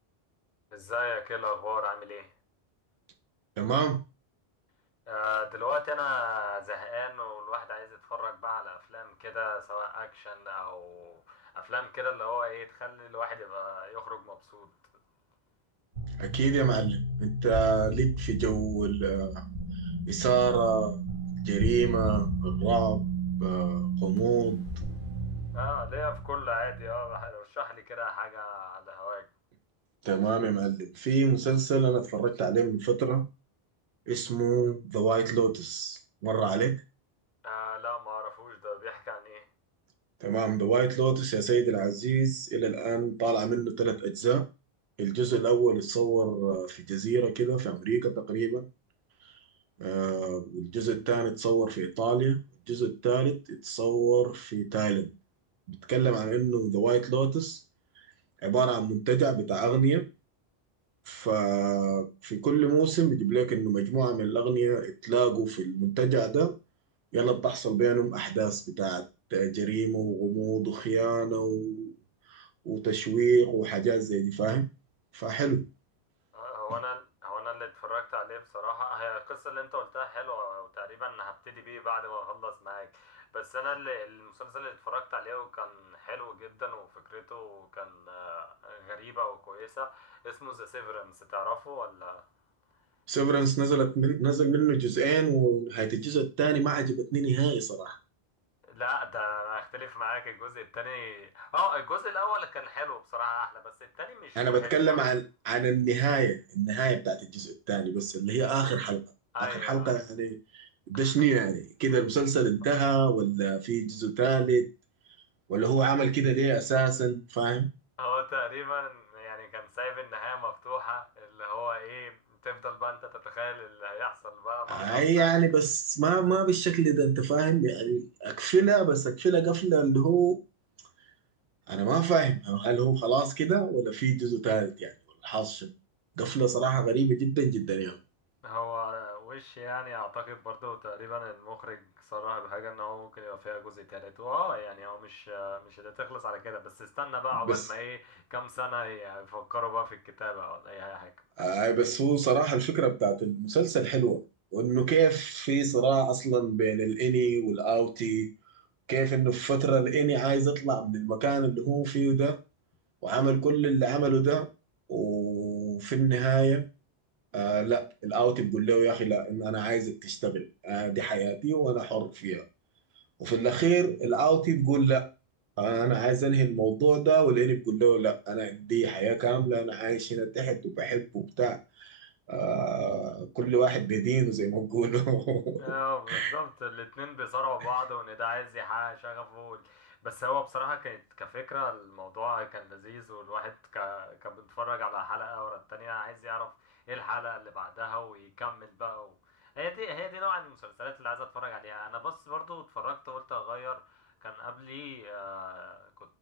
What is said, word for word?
ازيك؟ ايه الاخبار؟ عامل ايه؟ تمام. آه، دلوقتي انا زهقان والواحد عايز يتفرج بقى على افلام كده، سواء اكشن او افلام كده اللي هو ايه تخلي الواحد يبقى يخرج مبسوط. أكيد يا معلم، أنت ليك في جو الإثارة، الجريمة، الرعب، آه، غموض. اه، ليا في كل عادي. اه، رشح لي كده حاجة على هواك. تمام يا معلم، في مسلسل أنا اتفرجت عليه من فترة اسمه ذا وايت لوتس، مر عليك؟ آه لا، ما اعرفوش. ده بيحكي عن ايه؟ تمام. ذا وايت لوتس يا سيدي العزيز إلى الآن طالع منه ثلاث أجزاء. الجزء الأول اتصور آه، في جزيرة كده في أمريكا تقريبا. آه، الجزء الثاني اتصور في إيطاليا، الجزء الثالث اتصور في تايلاند. بيتكلم عن إنه ذا وايت لوتس عبارة عن منتجع بتاع أغنية. ففي كل موسم بيجيب لك إنه مجموعة من الأغنياء اتلاقوا في المنتجع ده، يلا بتحصل بينهم أحداث بتاعت جريمة وغموض وخيانة و... وتشويق وحاجات زي دي، فاهم؟ فحلو. آه، هو انا هو انا اللي اتفرجت عليه بصراحة. هي القصة اللي انت قلتها حلوة، وتقريبا هبتدي بيه بعد ما اخلص معاك. بس انا اللي المسلسل اللي اتفرجت عليه وكان حلو جدا وفكرته كان آه، غريبة وكويسة. اسمه ذا سيفرنس، تعرفه ولا؟ سيفرنس نزلت من... نزل منه جزئين، ونهاية الجزء الثاني ما عجبتني نهائي صراحة. لا، ده انا اختلف معاك. الجزء التاني اه الجزء الاول كان حلو بصراحة احلى، بس التاني مش انا وحش بتكلم برضه. عن عن النهايه النهايه بتاعت الجزء الثاني، بس اللي هي اخر حلقه اخر حلقه ايوه. يعني. ده شنو يعني؟ كده المسلسل انتهى ولا في جزء ثالث؟ ولا هو عمل كده ليه اساسا؟ فاهم؟ هو تقريبا يعني كان سايب النهاية مفتوحة، اللي هو ايه تفضل بقى انت تتخيل اللي هيحصل بقى مع اي نفسك. يعني، بس ما ما بالشكل ده، انت فاهم يعني؟ اقفلها، بس اقفلها قفله اللي هو انا ما فاهم هل هو خلاص كده ولا في جزء ثالث يعني، ولا حاصل. قفله صراحه غريبه جدا جدا يعني. هو وش يعني اعتقد برضو تقريبا المخرج صرح بحاجة ان هو ممكن يبقى فيها جزء تالت. واه يعني هو مش مش هتخلص على كده، بس استنى بقى عقبال ما بس ايه كام سنة يفكروا بقى في الكتابة ولا اي حاجة. آه بس هو صراحة الفكرة بتاعت المسلسل حلوة، وإنه كيف في صراع أصلا بين الإني والأوتي. كيف إنه في فترة الإني عايز يطلع من المكان اللي هو فيه ده، وعمل كل اللي عمله ده، وفي النهاية آه لا، الأوتي بيقول له يا أخي لا، إن أنا عايزك تشتغل، آه دي حياتي وأنا حر فيها. وفي الأخير الأوتي بيقول لا، أنا عايز أنهي الموضوع ده، والإني بيقول له لا، أنا عندي حياة كاملة، أنا عايش هنا تحت وبحب وبتاع. آه كل واحد بدينه زي ما بيقولوا. اه بالظبط، الاتنين بيصارعوا بعض وان ده عايز يحقق شغفه وال- بس هو بصراحة كانت كفكرة الموضوع كان لذيذ، والواحد ك... كان بيتفرج على حلقة ورا التانية عايز يعرف ايه الحلقة اللي بعدها ويكمل بقى و... هي دي هي دي نوع المسلسلات اللي عايز اتفرج عليها انا. بس برضو اتفرجت وقلت اغير. كان قبلي آه كنت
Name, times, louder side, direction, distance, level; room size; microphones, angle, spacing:
voice 1, 0.7-2.3 5.1-14.7 25.5-29.2 37.4-39.4 76.3-92.2 98.7-103.6 104.0-105.0 109.3-110.0 110.9-111.1 118.0-122.2 122.4-125.3 138.4-151.1 185.6-199.1 199.4-203.8 204.2-205.9, left 4 dB, 55° left, 0.6 m, -36 dB
voice 2, 3.6-4.0 16.2-19.3 19.8-21.0 21.4-23.0 23.4-24.6 30.0-33.3 34.1-36.8 40.2-44.5 45.0-48.7 49.8-52.4 52.7-55.1 55.7-57.6 58.4-60.1 61.1-66.5 67.1-71.9 72.3-74.7 75.1-75.6 93.1-98.0 104.4-109.0 109.4-114.7 115.5-117.7 124.7-130.4 131.7-134.9 135.2-135.7 136.2-138.0 147.5-147.6 151.4-154.2 154.5-158.3 158.9-162.4 163.0-164.5 164.9-166.7 167.3-172.4 173.2-175.1 175.6-185.6 186.1-186.3, right 6 dB, 85° right, 0.9 m, -26 dB
sound 1, 15.9-27.3, right 2 dB, 55° right, 1.2 m, -33 dB
3.2 x 2.6 x 4.3 m
omnidirectional pair, 1.0 m